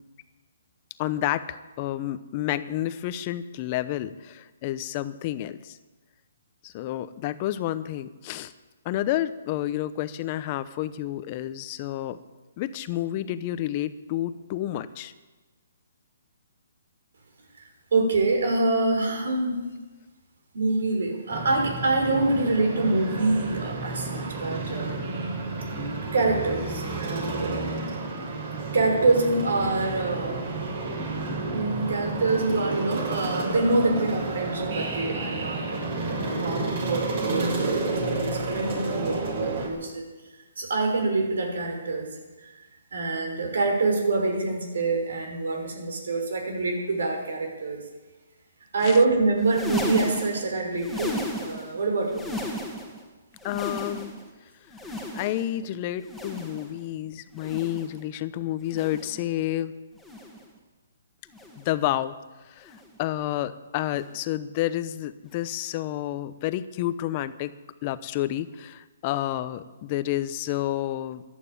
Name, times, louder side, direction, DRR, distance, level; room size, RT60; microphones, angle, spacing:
voice 1, 1.0-5.8 6.6-8.5 8.8-12.2 12.6-15.1 48.8-49.0 53.4-54.1 54.8-59.7 61.6-62.1 62.4-67.5 67.8-71.2, left 13 dB, 30° left, 14 dB, 0.8 m, -30 dB
voice 2, 17.5-19.6 20.5-24.9 26.1-27.8 28.7-30.4 31.5-35.8 36.4-40.1 40.6-42.2 42.9-47.8 48.7-52.3, right 3 dB, 75° right, 3 dB, 5.6 m, -25 dB
sound 1, 21.3-39.7, right 3 dB, 45° right, 6.3 m, -31 dB
sound 2, 49.4-51.8 52.0-53.0 53.3-54.3 54.7-55.6 56.0-56.8 57.3-58.0 58.7-59.2 60.0-60.5 61.3-61.7 62.7-63.0 64.0-64.2 65.3-65.4, left 1 dB, ahead, 2.2 m, -35 dB
14.5 x 11.5 x 8.6 m, 1.2 s
hypercardioid pair, 155°, 0 cm